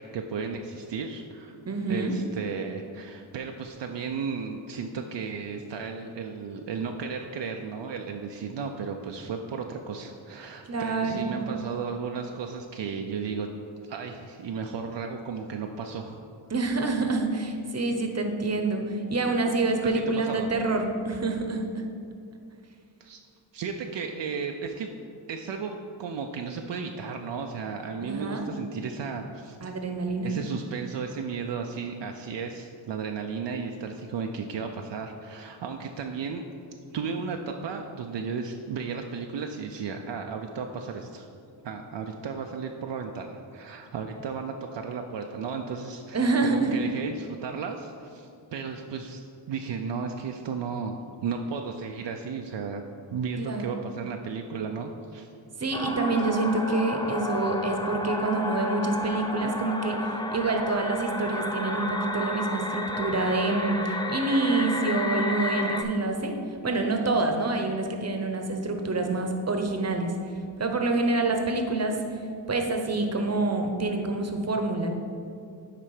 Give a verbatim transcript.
que pueden existir. Ujú. Este, pero pues también siento que está el, el, el no querer creer, ¿no? El, el decir, no, pero pues fue por otra cosa. Pero sí me han Claro. pasado algunas cosas que yo digo, ay, y mejor hago como que no pasó. Sí, sí, te entiendo. Y aún así ves ¿A ti te ha películas de pasado? terror. Fíjate que eh, es que es algo como que no se puede evitar, ¿no? O sea, a mí me Ajá. gusta sentir esa, Adrenalina. ese suspenso, ese miedo, así, así es, la adrenalina y estar así como de que qué va a pasar. Aunque también tuve una etapa donde yo des- veía las películas y decía, ah, ahorita va a pasar esto. Ah, ahorita va a salir por la ventana. Ahorita van a tocarle la puerta, ¿no? Entonces, como que dejé de disfrutarlas, pero después dije, no, es que esto no, no puedo seguir así, o sea, viendo qué va a Claro. pasar en la película, ¿no? Sí, y también yo siento que eso es porque cuando uno ve muchas películas, como que igual todas las historias tienen un poquito la misma estructura de mm, inicio, el nudo y el desenlace. Bueno, no todas, ¿no? Hay unas que tienen unas estructuras más originales, pero por lo general las películas, pues así como tienen como su fórmula.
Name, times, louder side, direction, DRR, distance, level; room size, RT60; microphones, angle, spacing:
voice 1, 0.0-1.5 1.9-13.5 13.9-16.2 19.8-20.5 23.0-23.2 23.5-24.9 25.3-29.7 30.2-36.4 36.9-41.3 41.6-49.2 49.5-52.8 53.1-55.3, right 5 dB, 65° right, 3 dB, 0.6 m, -34 dB
voice 2, 1.6-2.1 10.7-11.2 16.5-21.8 28.0-28.5 29.6-30.3 46.1-46.7 53.4-53.7 55.6-66.4 66.6-70.1 70.6-72.0 72.5-74.9, right 2 dB, 35° right, 4 dB, 0.9 m, -27 dB
sound 1, 55.7-65.8, left 1 dB, 10° left, 0.5 m, -32 dB
9.8 x 3.3 x 4.9 m, 2.5 s
cardioid pair, 65°, 46 cm